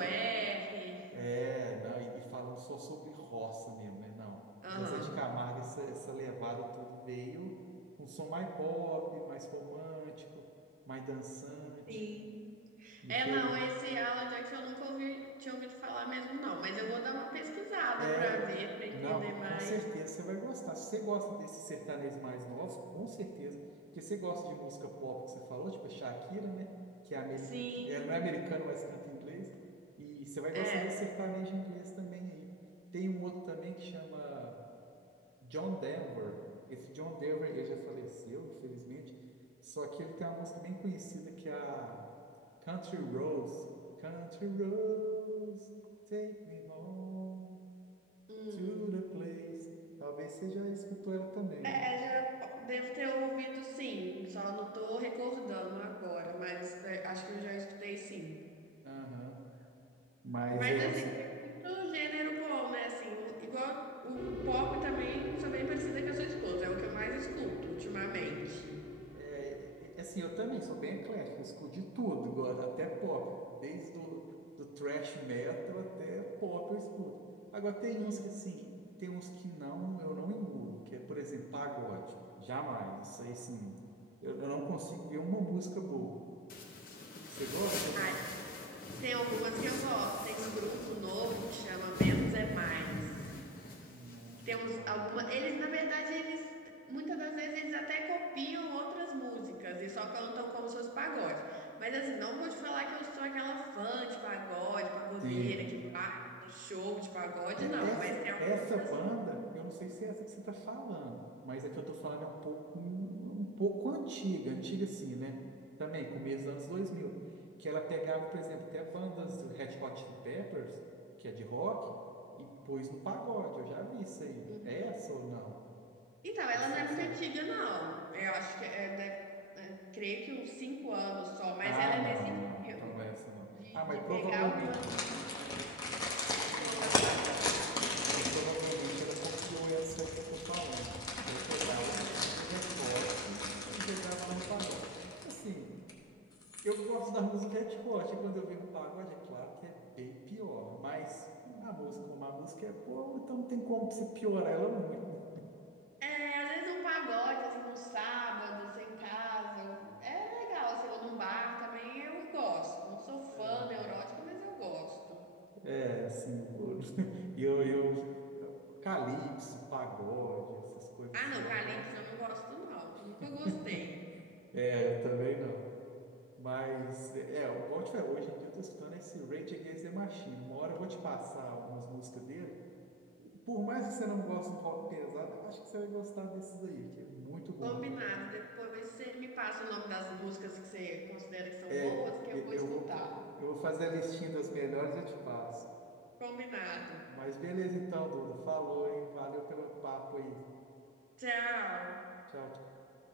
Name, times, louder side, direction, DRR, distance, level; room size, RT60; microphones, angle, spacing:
voice 1, 0.0-1.1 4.6-5.1 11.9-12.3 12.8-19.8 27.5-28.0 30.5-30.9 48.3-48.9 51.6-58.4 60.5-68.8 78.0-78.2 88.0-88.2 89.0-93.1 94.5-96.4 96.9-108.9 124.5-124.9 126.2-129.2 129.5-132.2 132.6-133.0 133.5-135.6 136.4-137.7 141.7-142.2 151.5-152.0 156.0-165.2 171.1-173.9 187.6-193.1 196.2-197.0 201.2-202.0, right 2 dB, 50° right, 3 dB, 0.9 m, -39 dB
voice 2, 1.1-4.4 4.7-7.6 8.0-10.5 10.9-12.0 13.0-13.5 18.0-18.4 18.9-23.6 23.9-26.7 27.1-29.6 30.0-32.5 32.9-34.6 35.4-36.4 36.7-39.1 39.6-42.0 42.6-43.6 44.0-45.7 46.1-47.6 48.6-49.7 50.0-51.7 58.8-59.5 60.2-61.1 69.1-74.3 74.6-77.2 77.5-78.7 79.0-83.8 84.2-86.2 87.3-88.2 93.9-95.0 105.2-105.6 107.6-115.5 115.8-117.2 117.6-120.8 121.2-121.9 122.4-125.5 126.7-127.1 131.6-134.7 136.5-137.2 137.9-141.0 141.3-144.8 145.2-145.7 146.6-151.3 151.6-155.5 163.3-163.7 165.6-168.1 168.4-168.5 168.8-171.9 173.2-173.9 174.5-175.6 176.4-182.6 183.2-188.0 191.7-192.1 192.3-193.1 193.4-195.6 197.1-200.5 202.3-202.6, right 2 dB, 85° right, 3 dB, 0.6 m, -39 dB
sound 1, 64.1-71.2, left 1 dB, 5° right, 1.1 m, -43 dB
sound 2, 86.5-94.6, left 1 dB, 55° left, 1.1 m, -40 dB
sound 3, 134.6-145.5 145.9-146.0 146.4-147.1 147.4-147.5, left 2 dB, 20° left, 0.9 m, -38 dB
13.0 x 7.0 x 3.6 m, 2.9 s
head